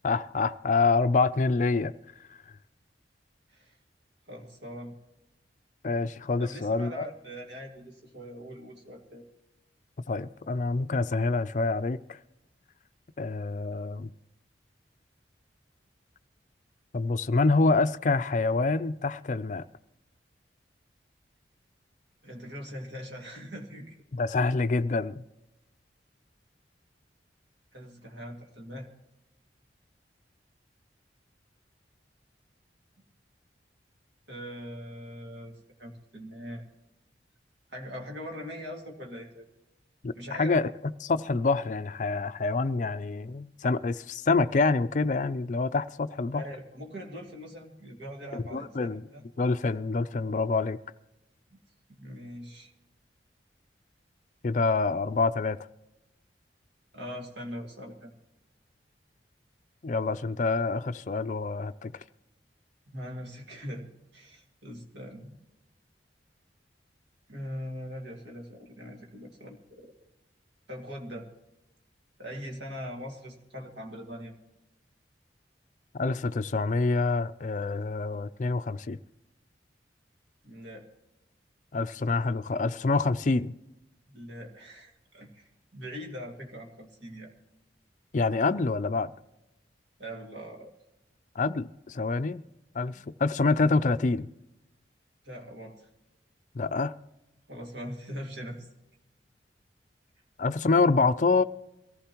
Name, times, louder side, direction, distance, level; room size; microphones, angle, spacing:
voice 1, 0.0-1.9 2.3-2.4 5.8-7.1 10.1-12.2 13.2-14.1 16.9-19.7 24.1-25.2 40.0-40.1 40.4-40.7 41.0-46.4 48.3-49.0 49.4-50.8 54.4-55.6 59.8-62.0 75.9-79.0 81.7-83.5 88.1-89.1 91.4-92.4 92.7-94.3 96.5-97.0 100.4-101.4, left 3 dB, 45° left, 0.4 m, -26 dB
voice 2, 4.3-4.9 6.4-9.2 22.2-24.0 27.7-28.9 34.3-36.6 37.7-39.5 40.1-40.7 46.3-49.2 51.5-51.6 52.0-52.7 56.9-58.1 62.9-65.3 67.3-69.9 70.7-71.3 72.2-74.4 80.4-80.9 84.1-85.5 85.7-87.3 90.0-90.7 92.9-93.0 95.2-95.9 97.5-98.7, equal, 75° right, 2.3 m, -41 dB
22.5 x 15.0 x 3.0 m
head